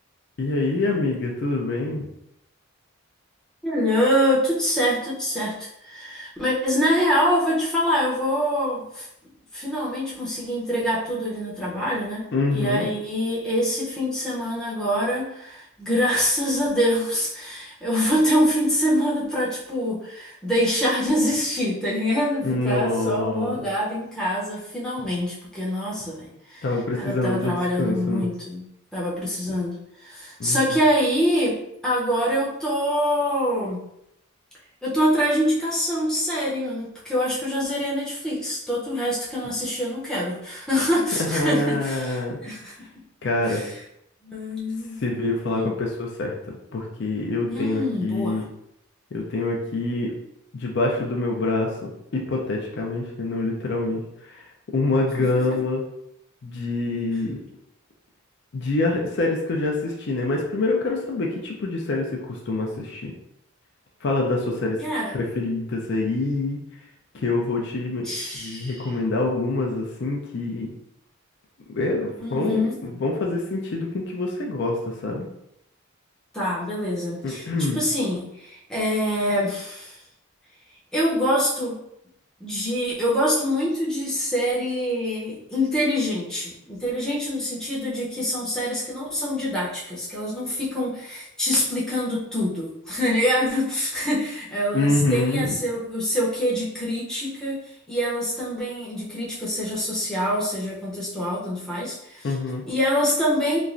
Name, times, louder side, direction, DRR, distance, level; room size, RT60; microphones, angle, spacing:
voice 1, 0.4-2.1 12.3-12.9 22.4-23.6 26.6-28.3 30.4-30.7 41.2-42.4 43.2-43.6 45.0-46.4 46.7-48.4 49.1-50.1 50.5-51.9 52.3-54.5 54.7-55.8 56.4-57.4 58.5-63.1 64.0-64.8 65.1-66.6 67.1-70.7 71.7-75.3 77.2-77.8 94.7-95.6 102.2-102.6, left 2 dB, 50° left, 0 dB, 0.4 m, -26 dB
voice 2, 3.6-9.1 9.5-26.7 27.0-28.6 28.9-31.6 31.8-33.8 34.8-42.7 43.5-43.7 44.2-45.0 45.5-45.7 47.5-48.4 64.8-65.1 68.0-68.9 72.2-72.7 76.3-77.5 77.7-79.9 80.9-81.8 82.4-97.6 97.9-102.3 102.7-103.6, equal, 5° left, -7 dB, 0.6 m, -25 dB
3.0 x 2.4 x 2.5 m, 0.78 s
head